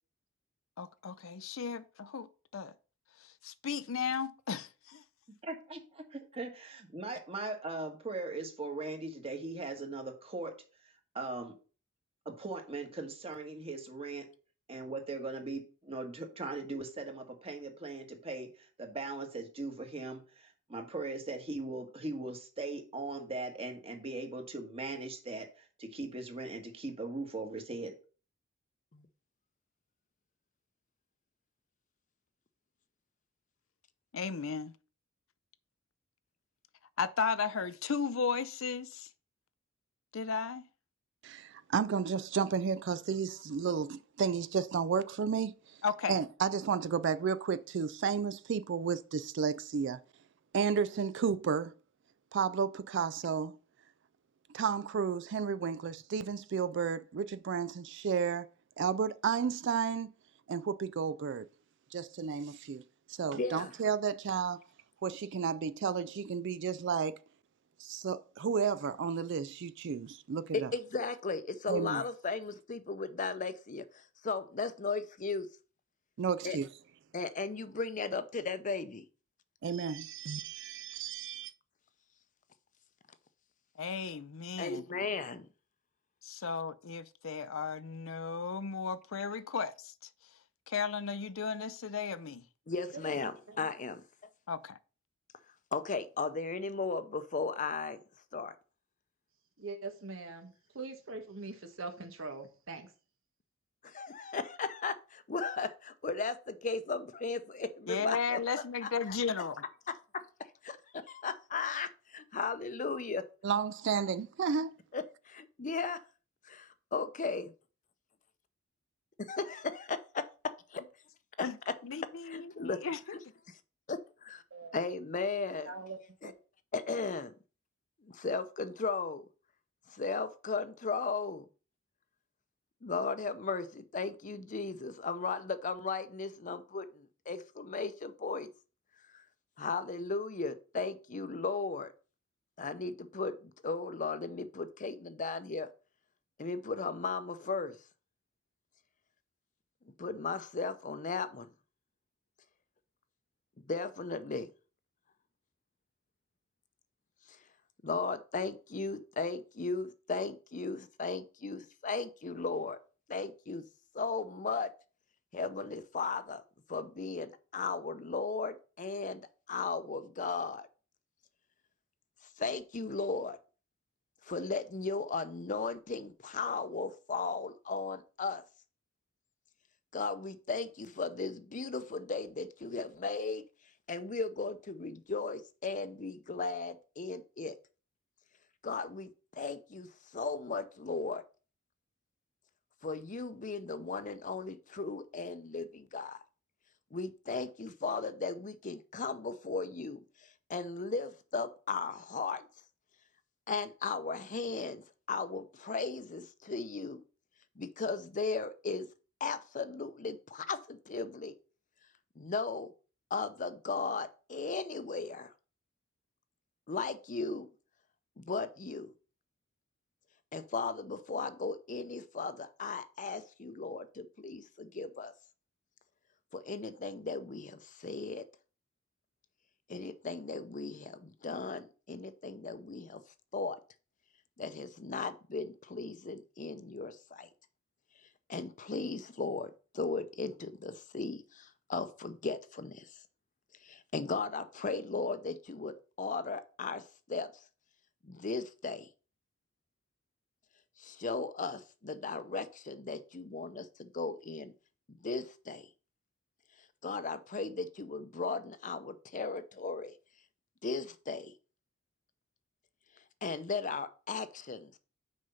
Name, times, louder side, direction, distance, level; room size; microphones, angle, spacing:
voice 1, 0.8-2.7 3.2-5.0 34.1-34.7 37.0-39.1 40.1-40.7 45.8-46.2 83.8-84.8 86.2-89.9 90.7-92.4 94.5-94.8 107.9-109.6 121.4-121.6 121.8-123.0, left 6 dB, 85° left, 0.6 m, -35 dB
voice 2, 5.4-10.6 11.1-11.5 12.2-14.3 14.7-18.5 18.8-27.9, right 2 dB, 30° right, 1.5 m, -39 dB
voice 3, 41.2-45.5 46.1-50.0 50.5-51.7 52.3-53.6 54.5-58.5 58.8-60.1 60.5-61.5 61.9-62.8 63.2-64.6 65.0-67.2 67.8-70.7 71.7-72.0 76.2-76.7 79.6-81.5 113.4-114.7, right 6 dB, 60° right, 0.4 m, -32 dB
voice 4, 63.3-63.7 70.5-75.5 76.4-76.6 77.1-79.0 84.6-85.5 92.7-94.0 95.7-98.0 98.3-98.6 103.8-108.4 108.8-109.2 109.9-113.2 114.9-116.0 116.4-117.5 119.3-120.3 120.7-120.8 121.7-121.8 122.2-122.8 123.9-124.4 124.7-125.7 126.2-126.3 126.7-127.3 128.0-129.2 129.9-131.4 132.8-138.5 139.1-139.2 139.6-141.9 142.6-145.7 146.4-147.8 150.0-151.5 153.7-154.5 157.3-157.4 157.8-162.8 163.1-163.6 163.9-164.7 165.3-166.4 166.7-170.7 172.4-173.4 174.2-178.4 179.9-183.4 183.9-187.6 188.6-191.2 192.8-196.2 196.9-202.5 203.5-207.0 207.6-208.9 209.2-211.3 212.2-212.7 213.1-215.3 216.7-217.5 218.2-218.9 220.3-225.1 226.3-228.2 229.7-233.0 233.3-233.6 234.4-237.3 238.3-242.9 243.6-247.3 248.0-248.9 250.8-254.5 255.0-255.6 256.8-259.9 260.6-261.3 263.2-264.7, left 4 dB, 40° left, 0.7 m, -36 dB
voice 5, 92.9-93.6 99.6-102.9 124.5-124.8 125.6-126.3, right 3 dB, 85° right, 1.4 m, -43 dB
6.4 x 5.1 x 5.6 m
head